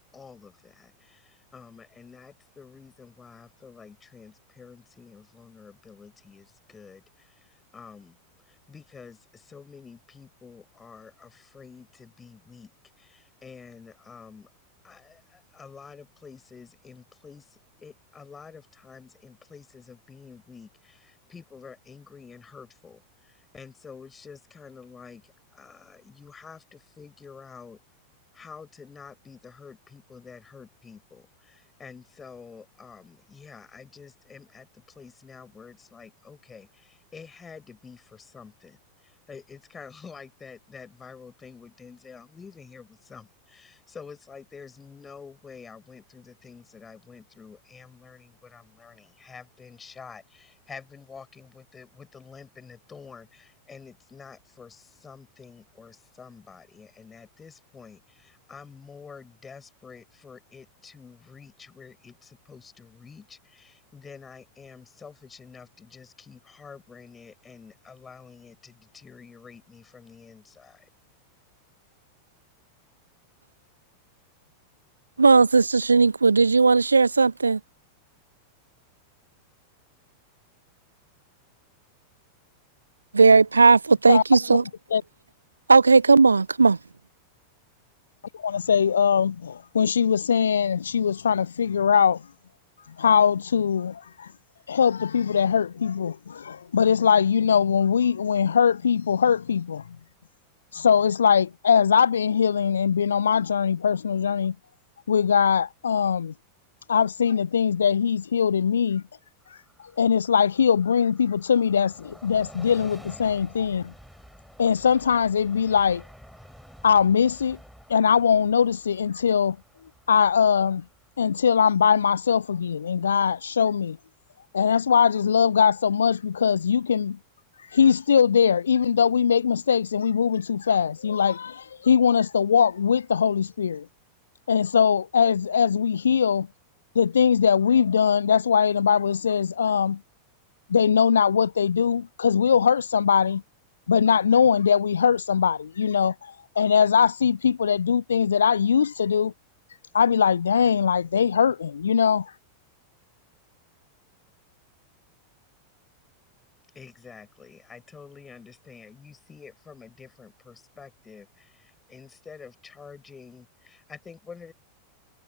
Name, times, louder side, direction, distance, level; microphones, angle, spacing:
voice 1, 0.1-8.2 8.5-12.7 13.0-14.5 14.8-27.8 28.3-70.9 156.7-164.5, left 5 dB, 15° left, 6.5 m, -48 dB
voice 2, 75.2-77.6 83.1-84.6 85.7-86.8, right 4 dB, 80° right, 0.5 m, -16 dB
voice 3, 88.3-92.2 93.0-94.3 94.7-99.8 100.7-104.6 105.1-106.3 106.9-109.0 110.0-113.9 114.6-116.0 116.8-117.6 117.9-119.6 120.1-120.8 121.2-124.0 124.5-127.2 127.7-133.9 134.5-136.5 136.9-140.0 140.7-143.4 143.9-149.3 149.9-152.3, left 7 dB, 70° left, 0.4 m, -21 dB
Train, 109.4-122.7 123.1-123.2, equal, ahead, 4.4 m, -50 dB
figure-of-eight pair, 90°, 0 cm